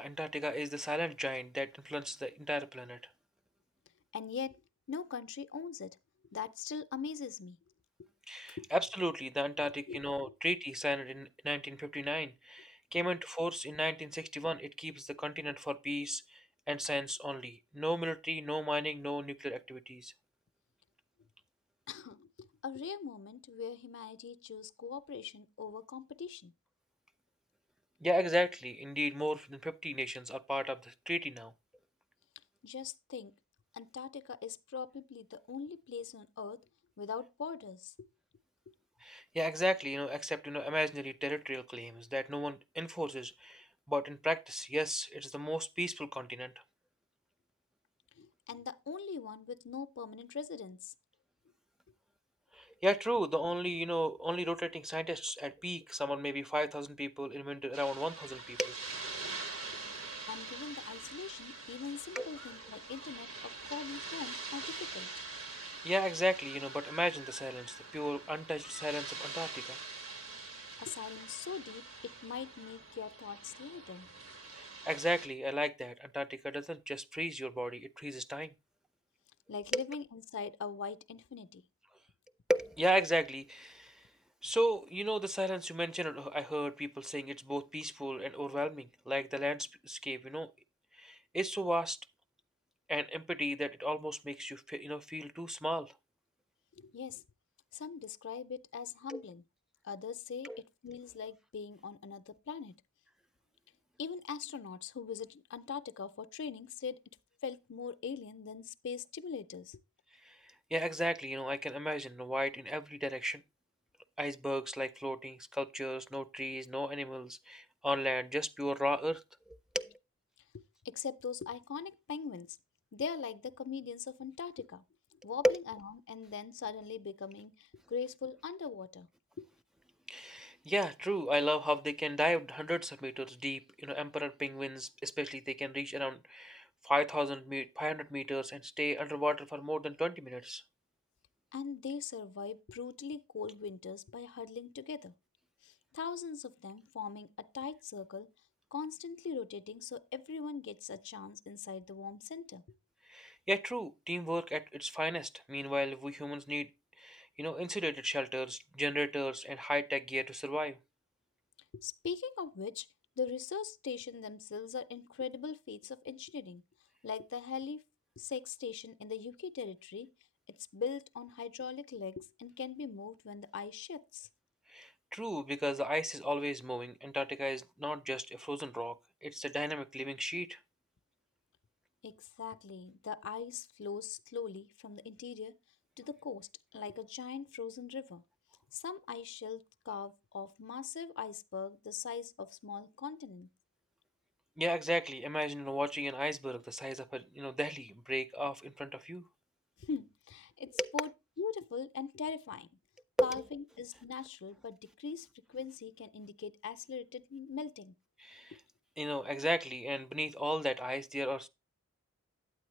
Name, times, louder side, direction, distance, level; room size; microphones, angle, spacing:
voice 1, 0.0-3.0 8.3-20.1 28.0-31.5 39.0-46.5 52.5-58.7 62.2-62.3 65.5-69.8 74.4-78.5 82.5-84.0 84.4-90.5 91.0-92.0 92.9-95.9 99.1-99.2 100.4-100.6 110.3-110.4 110.7-113.4 114.2-119.2 119.7-119.9 125.4-125.6 130.1-140.6 153.1-156.7 157.0-160.8 174.7-179.0 179.2-180.6 194.6-199.2 200.8-200.9 203.2-203.3 208.2-208.6 209.0-211.5, equal, 5° right, 0.4 m, -35 dB
voice 2, 4.1-4.6 4.9-6.0 6.3-7.6 8.6-8.7 9.9-10.0 13.0-13.1 21.9-26.5 32.6-33.3 33.7-36.6 37.0-38.1 48.2-50.9 60.3-65.1 70.8-74.1 79.5-81.6 96.8-97.2 97.7-99.4 99.8-100.5 100.8-102.7 104.0-107.0 107.4-109.8 120.5-122.5 122.9-124.8 125.2-129.1 129.4-129.5 141.5-145.1 145.6-148.3 148.7-152.6 161.7-162.9 163.2-166.6 167.0-167.8 168.2-170.1 170.7-174.3 182.0-185.5 186.0-188.2 188.7-193.5 199.8-201.1 201.4-202.7 203.2-205.3 205.5-207.9, left 6 dB, 55° left, 0.4 m, -41 dB
sound 1, 57.7-75.3, right 3 dB, 70° right, 1.8 m, -45 dB
9.1 x 8.5 x 3.1 m
head